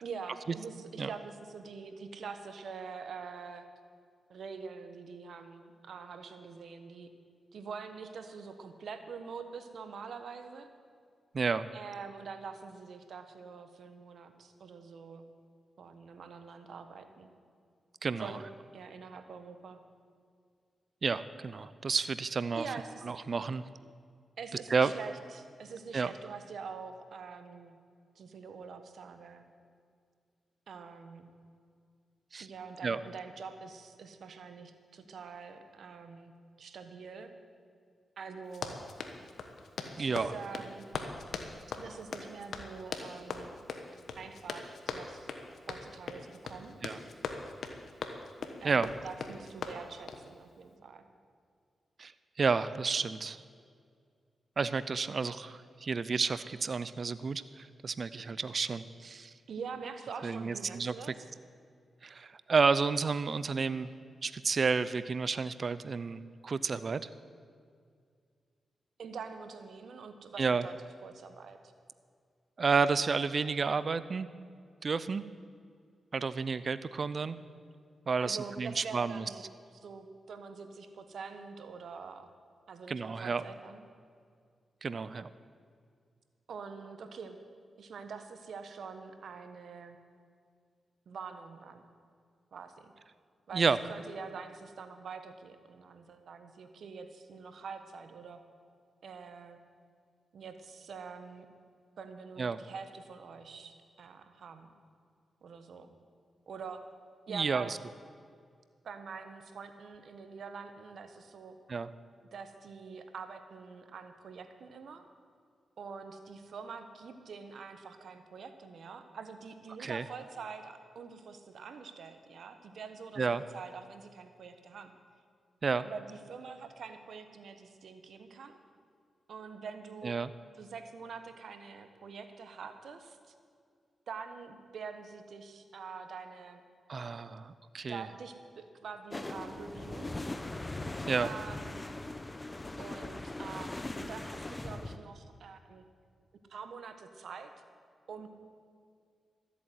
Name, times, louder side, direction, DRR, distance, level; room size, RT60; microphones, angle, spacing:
voice 1, 0.0-3.7 4.3-7.1 7.5-10.7 11.7-15.3 15.8-17.3 18.2-18.4 18.7-19.8 22.5-23.0 24.4-27.8 28.1-29.4 30.7-31.3 32.4-36.3 36.6-37.3 38.2-38.8 39.9-40.9 41.7-43.5 43.9-45.3 45.7-46.7 48.6-51.1 59.5-61.2 69.0-70.8 71.0-71.6 78.2-79.5 79.7-82.3 82.7-83.9 86.5-87.4 87.8-90.0 91.1-91.8 92.5-92.9 93.5-98.4 99.0-99.6 100.3-101.5 102.0-104.7 105.4-105.9 106.5-106.8 107.3-107.9 108.8-111.5 112.3-115.0 115.8-124.9 125.8-128.6 129.3-130.1 130.6-133.3 134.1-136.6 137.9-140.1 141.2-141.8 142.8-145.8 146.5-147.5 148.1-148.3, right 5 dB, 75° right, 8 dB, 1.2 m, -45 dB
voice 2, 11.3-11.7 18.0-18.4 21.0-22.6 23.0-23.6 24.7-24.9 25.9-26.1 32.3-32.5 32.8-33.0 40.0-40.3 46.8-47.0 48.6-48.9 52.0-52.1 52.4-53.4 54.6-59.3 60.2-60.9 62.0-63.9 64.2-67.1 70.4-70.6 72.6-74.3 74.8-75.2 76.1-77.4 78.1-79.3 82.9-83.4 84.8-85.3 93.5-93.8 102.4-102.6 107.3-107.8 111.7-111.9 119.8-120.0 123.2-123.4 125.6-125.8 130.0-130.3 136.9-138.0 141.1-141.3, right 5 dB, 55° right, 15 dB, 0.5 m, -31 dB
Run, 38.5-50.3, left 4 dB, 75° left, 1.2 m, -41 dB
sound 1, 139.1-145.0, left 2 dB, 25° left, 1.0 m, -40 dB
13.5 x 8.3 x 9.2 m, 2.2 s
cardioid pair, 50°, 0 cm